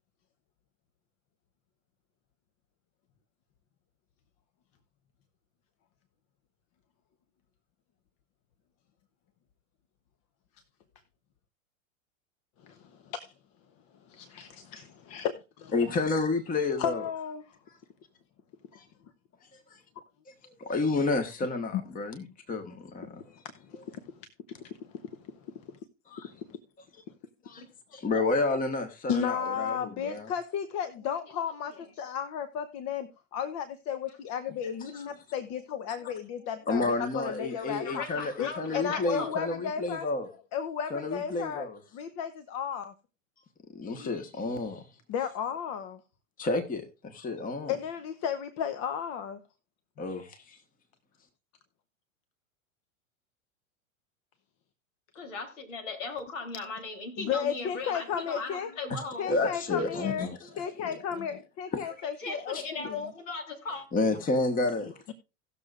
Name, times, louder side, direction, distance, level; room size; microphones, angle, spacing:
voice 1, 14.1-15.7 16.8-17.4 23.7-24.0 24.9-25.0 29.1-38.1 38.4-40.1 40.5-41.7 41.9-42.9 43.9-44.1 45.1-46.0 47.7-49.4 57.2-58.7 59.2-60.3 60.5-63.0 64.8-65.1, left 8 dB, 40° left, 1.0 m, -34 dB
voice 2, 15.7-17.0 19.7-19.8 20.6-23.2 26.1-26.3 27.4-27.6 27.9-30.3 34.9-35.1 36.7-40.3 40.9-41.8 43.7-44.8 46.4-47.7 50.0-50.6 59.3-60.5 61.7-62.0 62.5-62.6 63.9-65.1, left 3 dB, 20° left, 1.4 m, -30 dB
voice 3, 37.8-39.3 55.2-59.4 62.2-63.9, left 4 dB, 65° left, 3.5 m, -38 dB
18.5 x 6.8 x 2.5 m
hypercardioid pair, 100°, 40 cm